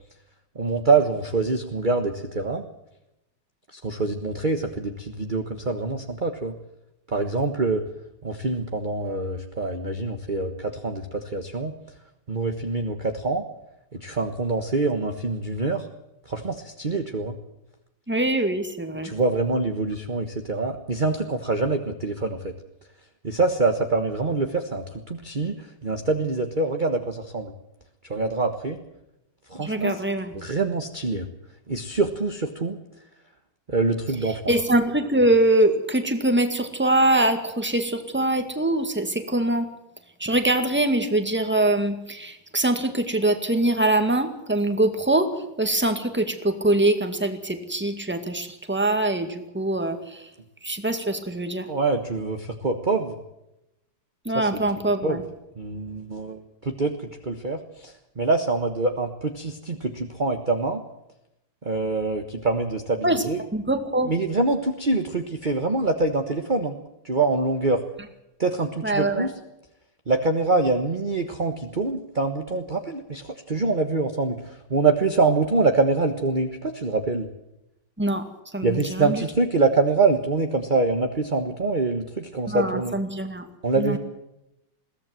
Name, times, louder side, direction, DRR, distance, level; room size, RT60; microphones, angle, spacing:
voice 1, 0.5-2.6 3.7-6.6 7.1-7.8 8.2-11.7 12.3-13.4 13.9-15.9 16.2-17.4 19.0-22.5 23.2-27.5 28.0-28.8 29.5-30.0 30.3-31.3 31.7-32.8 33.7-34.5 51.7-53.2 54.3-54.6 55.0-55.2 55.6-60.8 61.6-63.4 64.0-66.8 67.0-67.8 68.4-69.3 70.1-77.3 78.6-83.0 83.6-84.0, right 3 dB, 30° right, 5 dB, 1.5 m, -25 dB
voice 2, 18.1-19.1 29.6-30.3 34.5-39.7 40.2-45.3 45.6-50.3 50.6-51.7 54.3-55.2 63.0-64.1 68.8-69.3 78.0-78.2 78.5-79.2 82.5-83.5 83.8-84.0, right 1 dB, 5° right, 7 dB, 2.0 m, -23 dB
22.0 x 17.0 x 7.7 m, 0.87 s
omnidirectional pair, 2.0 m